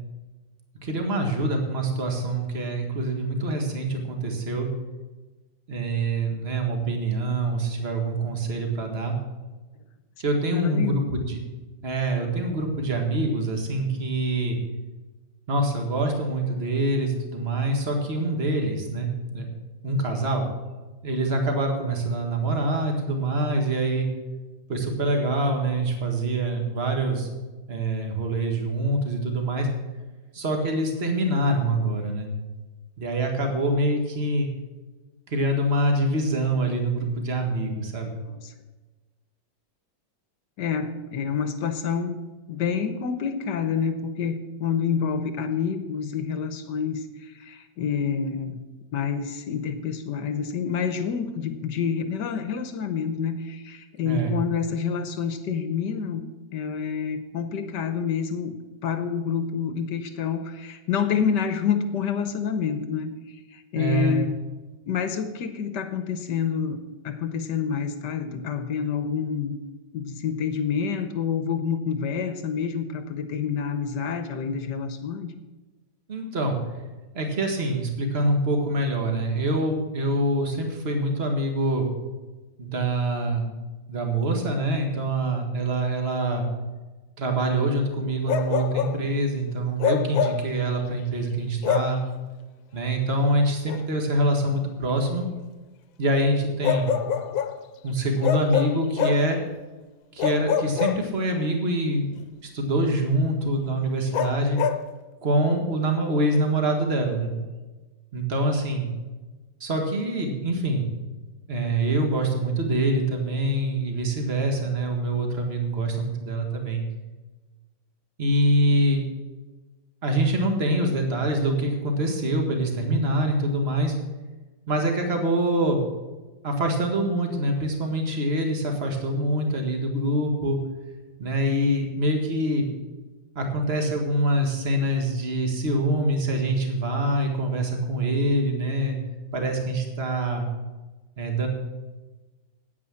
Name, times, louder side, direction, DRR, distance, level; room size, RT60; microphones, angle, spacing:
voice 1, 0.8-4.7 5.7-9.1 10.2-11.4 11.8-14.6 15.5-19.5 19.8-20.5 21.0-24.1 24.7-27.3 27.7-29.7 30.3-32.3 33.0-34.5 35.3-38.2 54.0-54.3 63.7-64.2 76.1-76.6 77.1-81.9 82.6-83.5 83.9-86.4 87.2-92.0 92.7-95.2 96.0-96.9 97.8-99.4 100.1-102.1 102.4-104.6 105.2-107.3 108.1-108.9 109.6-110.9 111.5-116.8 118.2-119.0 120.0-123.9 124.7-125.8 126.4-130.6 131.2-132.7 133.4-139.0 139.3-140.4 141.2-141.5, right 1 dB, 35° right, 3 dB, 1.9 m, -25 dB
voice 2, 10.5-11.0 38.3-38.5 40.6-42.1 42.5-48.6 48.9-56.2 56.5-58.5 58.8-64.4 64.9-66.8 67.0-69.5 69.9-75.3, left 7 dB, 65° left, 9 dB, 1.4 m, -28 dB
Bark, 88.3-89.0 89.8-90.5 91.6-92.0 93.7-93.8 96.6-97.6 98.2-99.3 100.2-101.5 104.1-104.9, left 8 dB, 85° left, 1.6 m, -25 dB
9.7 x 9.2 x 7.3 m, 1.2 s
omnidirectional pair, 2.1 m